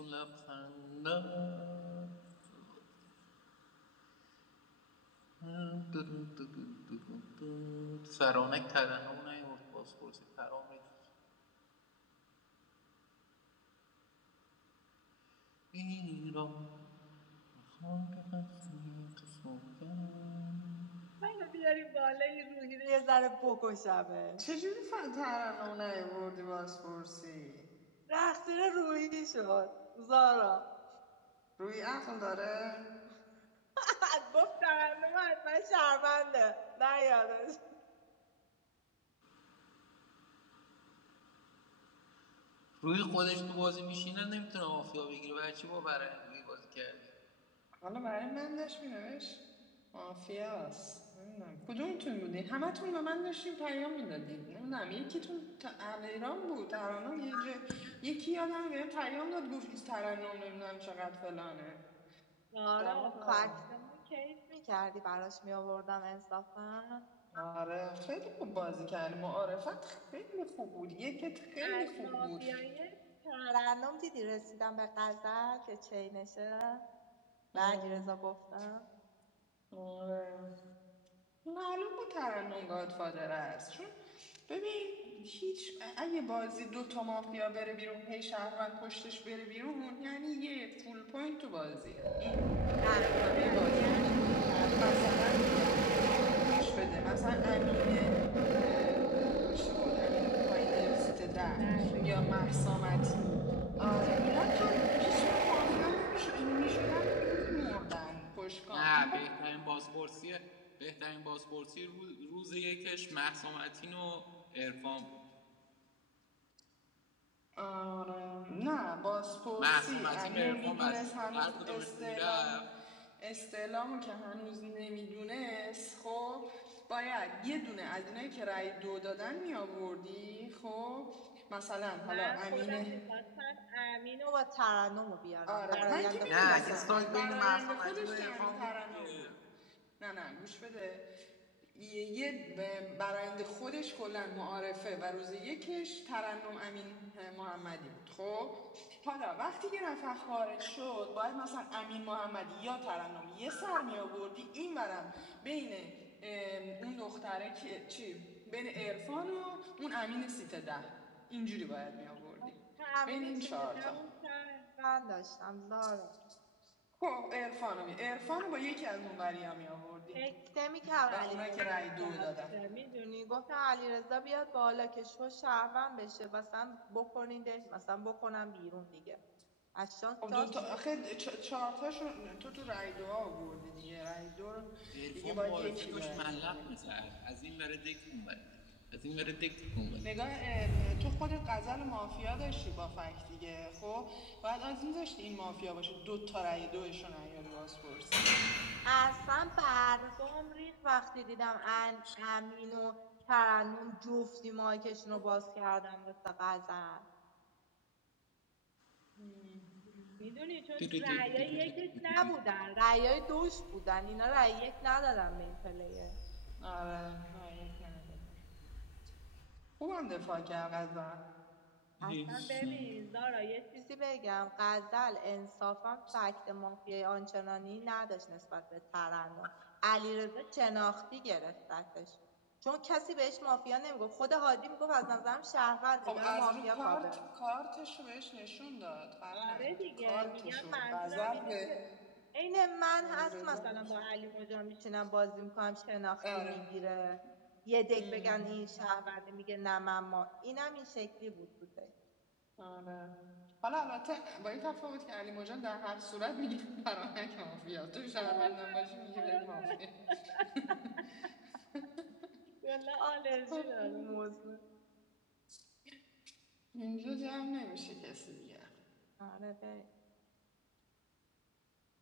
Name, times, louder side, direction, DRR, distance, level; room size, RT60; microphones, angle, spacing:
voice 1, 0.0-2.1 2.5-2.8 5.4-10.1 10.4-10.8 15.7-16.7 17.5-21.2 39.5-39.6 40.5-41.0 42.0-42.1 42.7-47.1 57.3-57.5 67.3-67.4 104.6-104.7 108.7-110.4 110.8-114.2 114.5-115.1 119.6-120.9 121.3-122.6 136.3-138.7 138.9-139.4 153.5-153.6 158.8-158.9 184.9-188.4 188.9-190.0 202.1-202.2 205.1-205.2 209.8-210.3 210.8-211.4 222.0-222.8 235.0-235.1, left 4 dB, 90° left, 8 dB, 1.2 m, -39 dB
voice 2, 21.2-24.4 28.1-29.7 30.0-30.6 33.8-37.6 62.5-67.0 71.6-72.9 73.2-76.8 77.6-78.8 92.8-95.2 101.6-102.1 132.0-136.2 136.5-136.6 162.4-162.5 162.8-163.3 163.6-166.1 170.1-171.6 172.0-179.2 179.7-180.8 198.8-202.9 203.3-207.0 210.2-216.2 222.0-229.5 229.8-232.1 232.6-237.1 239.3-241.8 242.3-247.2 247.7-251.5 251.8-251.9 258.2-258.9 259.1-259.8 260.0-260.5 262.6-264.6 269.2-269.8, right 6 dB, 60° right, 15 dB, 0.5 m, -36 dB
voice 3, 24.4-27.7 31.6-32.9 47.8-49.4 49.9-61.8 62.1-62.2 62.8-63.6 67.3-72.6 77.5-78.1 79.7-80.5 81.5-92.4 92.7-94.4 94.8-95.8 96.5-98.2 98.5-103.4 103.8-109.2 117.5-122.5 122.9-132.9 135.5-139.3 139.6-141.3 141.7-155.9 156.2-160.9 161.3-162.5 163.1-164.0 165.8-165.9 167.0-170.2 171.1-172.5 180.2-186.6 190.0-198.2 209.2-209.7 216.6-218.3 219.8-221.2 226.1-226.2 236.1-237.0 237.4-239.7 240.1-241.7 243.0-243.8 246.2-246.6 248.0-248.4 252.6-253.1 253.6-259.9 261.2-261.3 261.7-261.8 263.5-264.2 265.9-266.0 266.7-268.7, equal, 5° right, 2 dB, 2.0 m, -43 dB
sound 1, 91.9-108.0, right 2 dB, 40° right, 1.2 m, -32 dB
sound 2, 181.9-195.6 196.0-200.5, left 1 dB, 30° left, 5.0 m, -42 dB
Philadelphia suburb bird songs, 212.7-219.4, equal, 50° left, 2.5 m, -49 dB
27.5 x 18.5 x 6.9 m, 2.2 s
head